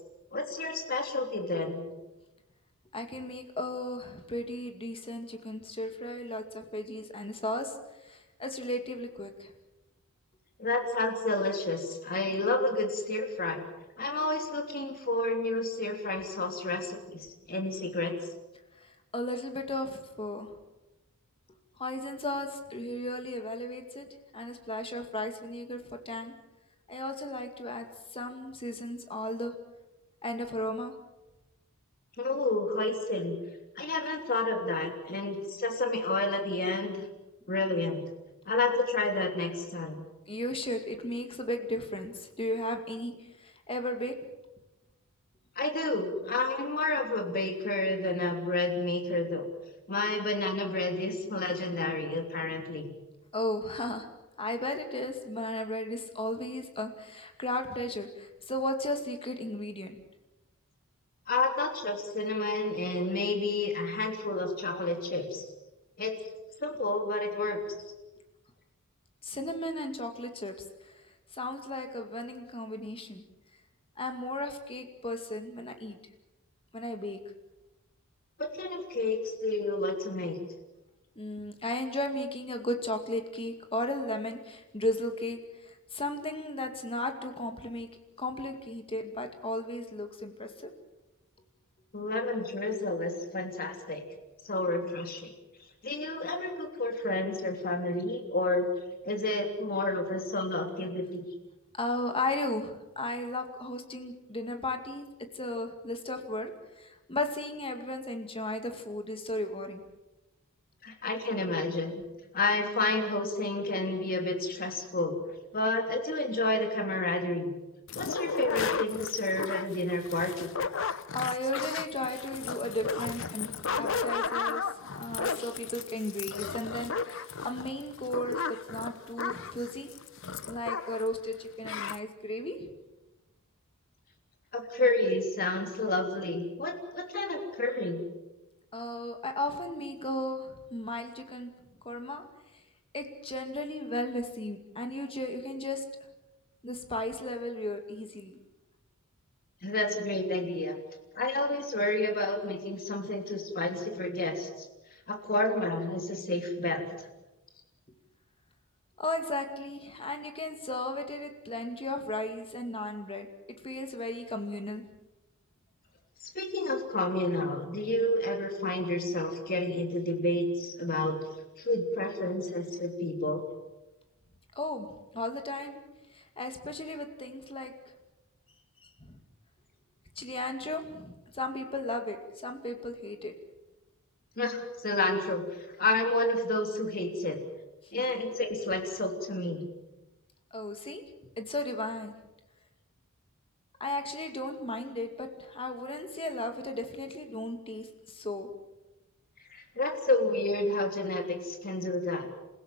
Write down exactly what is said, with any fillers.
What's your specialty then? I can make a pretty decent chicken stir fry, lots of veggies and sauce. It's relatively quick. That sounds delicious. I love a good stir fry. I'm always looking for new stir fry sauce recipes. Any secrets? A little bit of uh, hoisin sauce really elevates it, and a splash of rice vinegar for tang. I also like to add some seasons all the end of aroma. Oh, hoisin. I haven't thought of that. And sesame oil at the end? Brilliant. I'll have to try that next time. You should. It makes a big difference. Do you have any ever bake? I do. I'm more of a baker than a bread maker, though. My banana bread is legendary, apparently. Oh, haha. I bet it is. Banana bread is always a crowd pleasure. So, what's your secret ingredient? A touch of cinnamon and maybe a handful of chocolate chips. It's simple, but it works. Cinnamon and chocolate chips. Sounds like a winning combination. I'm more of cake person when I eat, when I bake. What kind of cakes do you like to make? Mm, I enjoy making a good chocolate cake or a lemon drizzle cake, something that's not too compli- complicated but always looks impressive. Lemon drizzle is fantastic. So refreshing. Do you ever cook for friends or family, or is it more of a solo activity? Oh, I do. I love hosting dinner parties. It's a list of work, but seeing everyone enjoy the food is so rewarding. I can imagine. I find hosting can be a bit stressful, but I do enjoy the camaraderie. What's your favorite thing to serve at a dinner party? I usually try to do a different um, appetizers uh, so people can breathe, and then a main course that's not too fuzzy, like a roasted chicken and nice gravy. A curry sounds lovely. What what kind of curry? Uh, I often make a mild chicken korma. It's generally well received, and you ju- you can just the spice level real easily. That's a great idea. I always worry about making something too spicy for guests. A korma is a safe bet. Oh, exactly, and you can serve it with plenty of rice and naan bread. It feels very communal. Speaking of communal, do you ever find yourself getting into debates about food preferences with people? Oh, all the time, especially with things like cilantro. Some people love it, some people hate it. Cilantro. I'm one of those who hates it. Yeah, it tastes like soap to me. Oh, see, it's so divine. I actually don't mind it, but I wouldn't say I love it. I definitely don't taste so. That's so weird how genetics can do that.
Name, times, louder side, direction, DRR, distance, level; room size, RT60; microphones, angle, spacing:
voice 1, 0.3-2.0 10.6-13.6 14.0-18.1 32.2-33.4 33.7-37.1 37.5-38.0 38.5-40.0 45.5-49.5 49.9-52.9 61.3-65.4 66.0-66.2 66.6-67.6 78.4-80.4 91.9-94.0 94.4-95.3 95.8-98.7 99.0-101.3 110.8-112.0 112.3-115.2 115.5-117.5 117.9-120.5 134.5-138.0 149.6-150.8 151.1-154.7 155.1-156.8 166.2-171.2 171.6-173.4 184.4-187.4 187.9-189.7 199.5-202.3, left 2 dB, 45° left, 4 dB, 3.3 m, -30 dB
voice 2, 2.9-7.7 8.0-9.5 18.7-20.5 21.8-24.1 24.3-26.3 26.9-27.9 28.1-29.5 30.2-30.9 40.3-44.2 53.3-54.1 54.4-60.0 69.2-70.5 70.8-71.0 71.3-73.2 74.0-76.0 76.7-77.2 81.2-87.9 88.2-90.7 101.8-105.1 105.3-109.8 121.1-129.9 130.5-132.7 138.7-141.5 141.8-142.3 142.9-145.8 146.6-148.4 159.0-163.3 163.6-164.8 174.6-175.8 176.1-177.7 178.8-179.2 180.2-183.3 187.9-188.1 190.5-191.0 191.4-192.1 193.8-198.5, left 1 dB, 25° left, 7 dB, 2.3 m, -35 dB
sound 1, 117.9-131.1 131.3-131.4 131.6-132.0, left 5 dB, 65° left, 0.8 m, -34 dB
28.0 x 16.5 x 7.5 m, 1.0 s
head